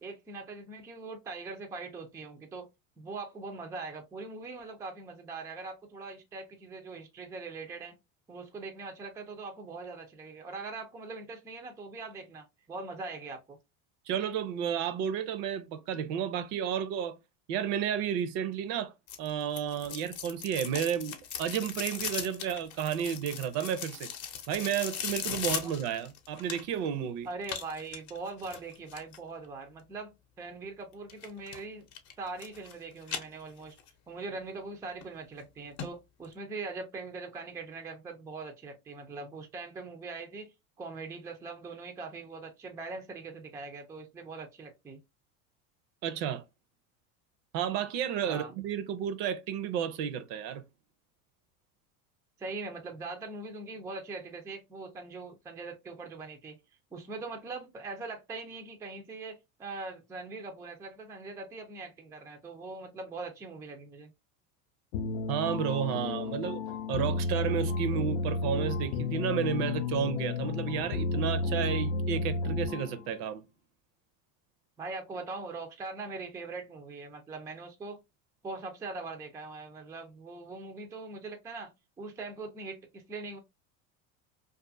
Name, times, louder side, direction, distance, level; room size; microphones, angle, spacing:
voice 1, 0.0-2.7 3.0-7.9 8.3-13.6 25.6-25.7 27.2-31.9 32.2-33.8 34.1-45.0 48.3-48.5 52.4-56.6 56.9-64.1 74.8-78.0 78.4-81.7 82.0-83.4, right 3 dB, 10° right, 0.3 m, -42 dB
voice 2, 14.1-17.2 17.5-18.9 19.2-24.1 24.5-27.3 46.0-46.4 47.5-50.6 65.3-66.6 66.9-73.4, right 8 dB, 60° right, 0.6 m, -32 dB
sound 1, 19.1-26.9 27.4-29.2 31.1-31.6 31.9-32.7 33.0-33.9 34.3-34.4 35.0-35.1 35.4-35.5 35.8-35.9 36.2-36.3, left 8 dB, 45° left, 0.7 m, -38 dB
sound 2, 64.9-73.0, left 3 dB, 85° left, 0.5 m, -32 dB
2.5 x 2.4 x 2.5 m
supercardioid pair, 115°, 40 cm